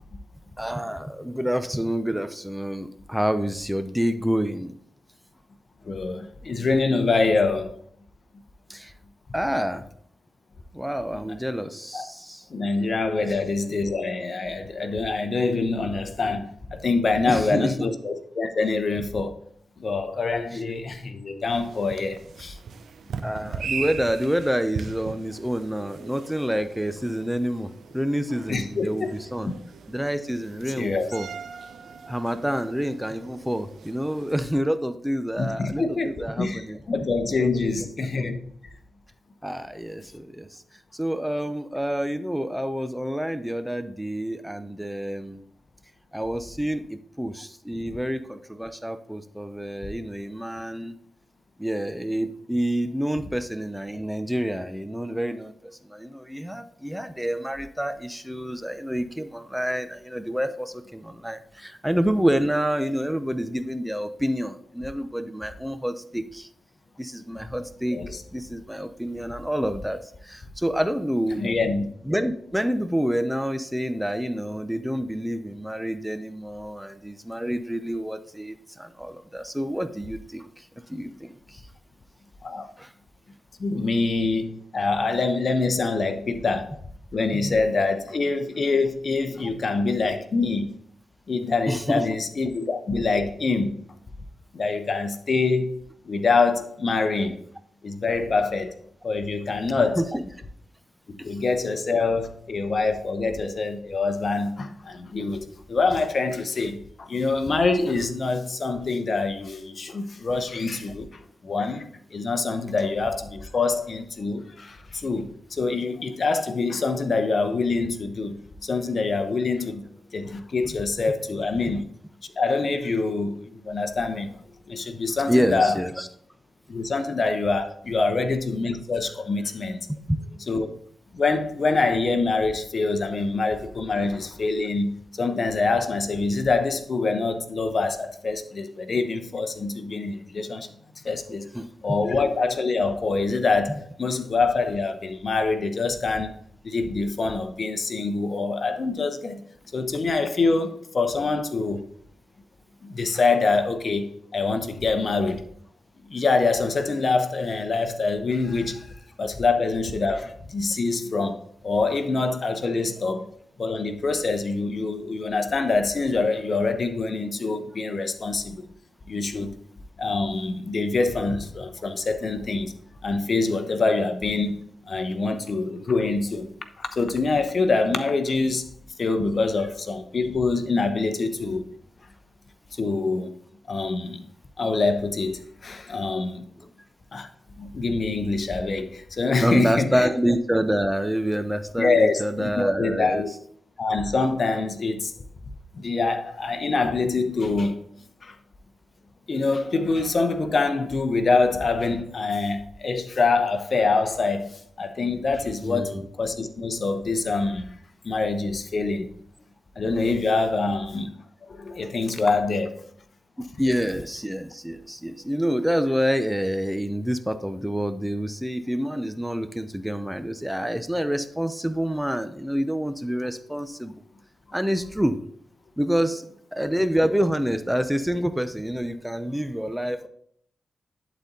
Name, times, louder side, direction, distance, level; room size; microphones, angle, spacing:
voice 1, 0.6-4.7 8.7-8.9 9.3-9.8 10.7-12.5 13.2-13.4 17.3-17.9 20.5-20.6 23.2-29.5 29.9-31.3 32.1-36.8 37.4-37.5 37.8-37.9 39.4-40.6 40.9-45.4 46.1-51.0 51.6-55.5 55.8-66.5 67.0-71.5 72.0-81.6 82.8-82.9 87.3-87.5 91.7-92.0 99.8-100.2 101.2-101.3 125.3-126.1 128.0-128.1 129.9-130.2 141.5-142.0 186.6-186.7 189.4-193.2 205.6-206.1 210.7-210.8 213.6-223.9 224.5-225.2 225.8-226.2 226.5-230.1, equal, 5° right, 0.8 m, -27 dB
voice 2, 5.8-7.8 11.9-12.0 12.5-19.4 19.8-22.6 28.5-29.1 29.4-29.5 30.8-31.1 35.4-36.6 36.9-38.5 67.9-68.2 71.4-71.8 82.4-82.7 83.6-86.8 87.1-90.8 91.3-93.8 94.5-97.4 97.8-98.7 99.0-100.0 101.1-111.1 111.4-118.3 118.6-119.8 120.1-121.8 122.4-124.3 124.7-125.8 126.7-129.9 130.5-130.7 131.1-134.9 135.2-140.7 141.0-141.5 141.8-146.4 146.6-149.4 149.7-151.9 152.8-155.5 156.1-163.3 163.6-168.6 169.1-169.5 170.0-172.7 173.0-174.6 174.9-176.5 176.8-178.7 179.0-181.7 182.8-183.3 183.7-184.3 184.6-186.4 187.1-187.3 187.6-190.1 191.8-193.3 193.8-195.1 195.7-197.8 198.2-198.4 199.3-207.7 208.0-209.1 209.8-211.1 211.4-212.8, left 3 dB, 60° left, 0.9 m, -25 dB
sound 1, 21.5-34.3, right 5 dB, 75° right, 0.7 m, -39 dB
11.0 x 4.2 x 3.9 m
supercardioid pair, 40°, 0 cm